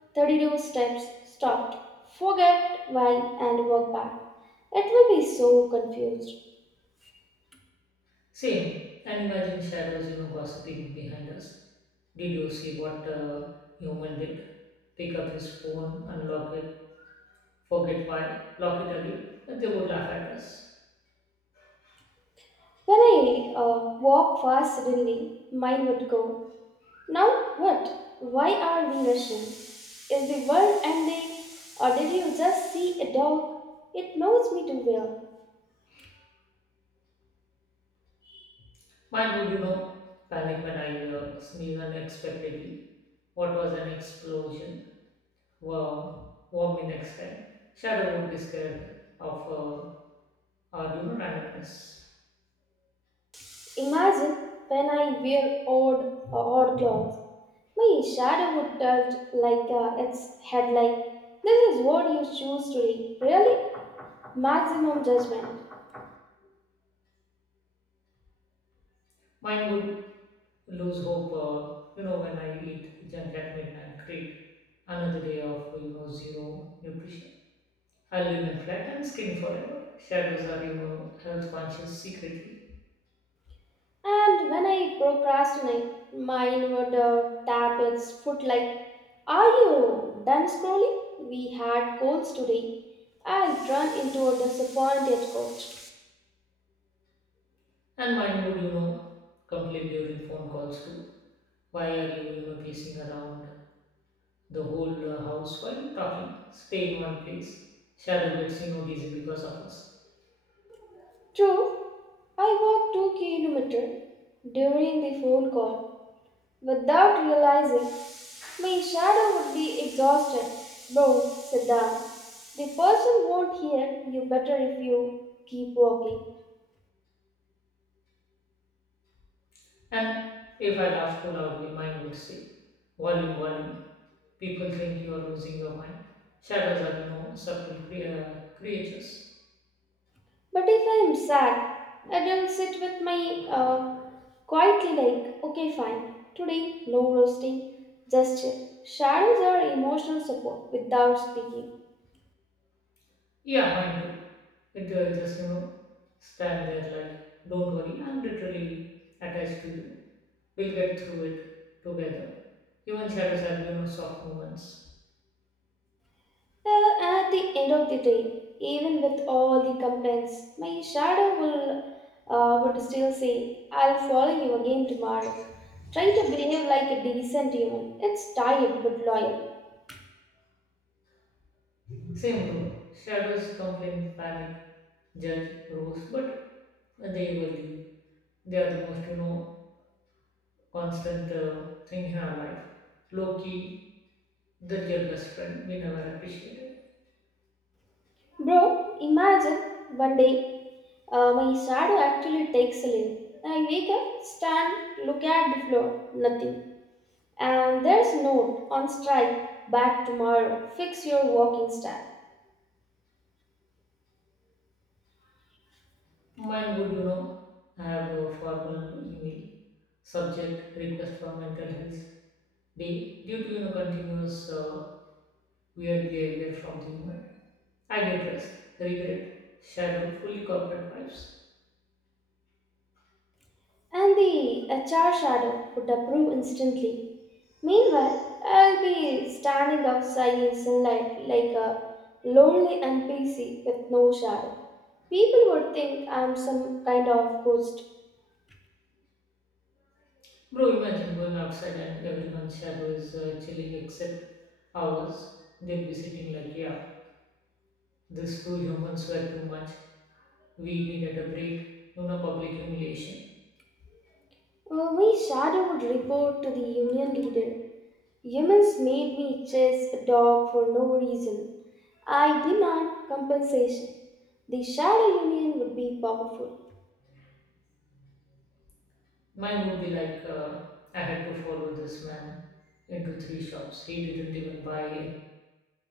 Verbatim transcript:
thirty-two steps stopped, forget why, and walk back. It will be so confused. Same. And imagine shadows, you know, gossiping behind us. Did you see what uh, human did? Pick up his phone, unlock it, forget why, lock it again. They would laugh at us. When I uh, walk fast suddenly, mine would go. Now what? Why are we rushing? Is the world ending? Or did you just see a dog? It knows me too well. Mine would, you know, panic when I uh, sneeze unexpectedly. What was an explosion? Wow, warm me next time. Shadow would be scared of uh, our, you know, randomness. Imagine when I wear odd, odd clothes. My shadow would tilt like uh, its head like, this is what you choose today. Really? Maximum judgment. Mine would lose hope, uh, you know, when I eat junk at midnight. Great. Another day of, you know, zero nutrition. I'll remain flat and skinny forever. Shadows are, you know, health conscious secretly. And when I procrastinate, mine would uh, tap its foot like, are you done scrolling? We had goals today. I'll run into a disappointed coach. And mine would, you know, complain during phone calls too. Why are you, you know, pacing around the whole uh, house while talking? Stay in one place. Shadow gets, you know, dizzy because of us. True, I walked two kilometers during the phone call without realizing my shadow would be exhausted. Bro, sit down. The person won't hear you better if you keep walking. And if I laugh too loudly, mine would say, volume, volume. People think you are losing your mind. Shadows are, you know, subtle cre- uh, creatures. But if I am sad, I will sit with my uh, quietly like, okay, fine. Today, no roasting, just chill. Shadows are emotional support without speaking. Yeah, mine too. It uh, just, you know, stand there like, don't worry, I'm literally attached to you. We'll get through it together. Even shadows have, you know, soft moments. Uh, at the end of the day, even with all the complaints, my shadow will uh, would still say, "I'll follow you again tomorrow." Try to behave like a decent human. It's tired but loyal. Same, bro. Shadows complain, panic, judge, roast, but they ever leave. They are the most, you know, constant uh, thing in our life. Low key, the real best friend we never appreciated. Bro, imagine one day uh, my shadow actually takes a leave. I wake up, stand, look at the floor, nothing. And there's a note on strike, back tomorrow, fix your walking style. Mine would, you know, have a formal email subject request for mental health day due to, you know, continuous uh, weird behavior from the human. I need rest, regret, shadow, fully corporate vibes. And the H R shadow would approve instantly. Meanwhile, I'll be standing outside in sunlight like a lonely N P C with no shadow. People would think I'm some kind of ghost. Bro, imagine going outside and everyone's shadow is uh, chilling except ours. They'll be sitting like, yeah, these two humans were too much. We needed a break, you know, public humiliation. Uh, my shadow would report to the union leader. Humans made me chase a dog for no reason. I demand compensation. The shadow union would be powerful. Mine would be like, uh, I had to follow this man into three shops. He didn't even buy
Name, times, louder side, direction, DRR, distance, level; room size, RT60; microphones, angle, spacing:
voice 1, 0.2-1.0 1.4-1.7 2.2-4.1 4.7-6.3 22.9-26.4 27.1-27.9 28.2-33.5 33.9-35.1 53.3-54.4 54.7-57.1 57.8-61.0 61.4-66.0 84.0-85.8 86.1-88.7 89.3-92.7 93.2-95.9 110.9-111.0 111.4-111.8 112.4-114.0 114.4-115.8 116.6-122.3 122.5-125.1 125.5-126.2 140.5-141.6 142.1-143.9 144.5-146.1 146.4-147.7 148.1-148.6 148.9-151.7 166.6-168.3 168.6-171.8 172.3-175.4 175.9-179.4 198.4-200.4 201.1-204.1 204.4-206.6 207.4-209.4 209.7-212.0 233.9-237.0 237.6-241.8 242.2-244.5 245.1-247.7 264.7-267.6 268.2-271.5 272.1-273.9 274.5-276.5, equal, ahead, 1 dB, 0.3 m, -24 dB
voice 2, 8.3-8.7 9.0-11.5 12.1-13.4 13.8-14.3 15.0-16.6 16.9-17.1 17.7-19.2 19.5-20.6 21.6-21.7 26.9-27.0 28.2-28.3 35.9-36.1 38.2-38.4 39.1-39.8 40.3-42.7 43.4-44.8 45.6-46.1 46.5-47.4 47.8-48.9 49.2-49.8 50.7-52.0 56.8-57.0 69.4-69.9 70.7-71.6 72.0-74.2 74.9-77.2 78.1-82.5 98.0-99.0 99.5-101.0 101.7-103.5 104.5-107.5 108.0-109.8 129.9-130.1 130.6-132.4 133.0-133.8 134.4-135.9 136.4-139.2 153.4-154.1 154.7-155.6 156.2-157.1 157.4-158.8 159.2-159.9 160.6-161.3 161.8-162.3 162.9-164.7 175.8-175.9 181.9-184.5 185.1-186.4 187.0-187.8 188.4-189.4 190.7-192.6 193.1-193.7 194.6-196.7 198.3-198.4 216.4-217.3 217.8-219.4 220.0-222.0 222.8-224.8 225.8-227.3 227.9-228.5 228.8-229.3 229.6-231.3 250.5-254.1 254.7-255.2 255.6-256.8 258.1-259.7 260.6-261.5 261.9-263.2 272.1-272.2 279.3-280.6 280.9-282.3 282.9-285.1, left 1 dB, 50° left, -5 dB, 0.9 m, -32 dB
2.3 x 2.2 x 3.3 m, 1.1 s
cardioid pair, 90°, 20 cm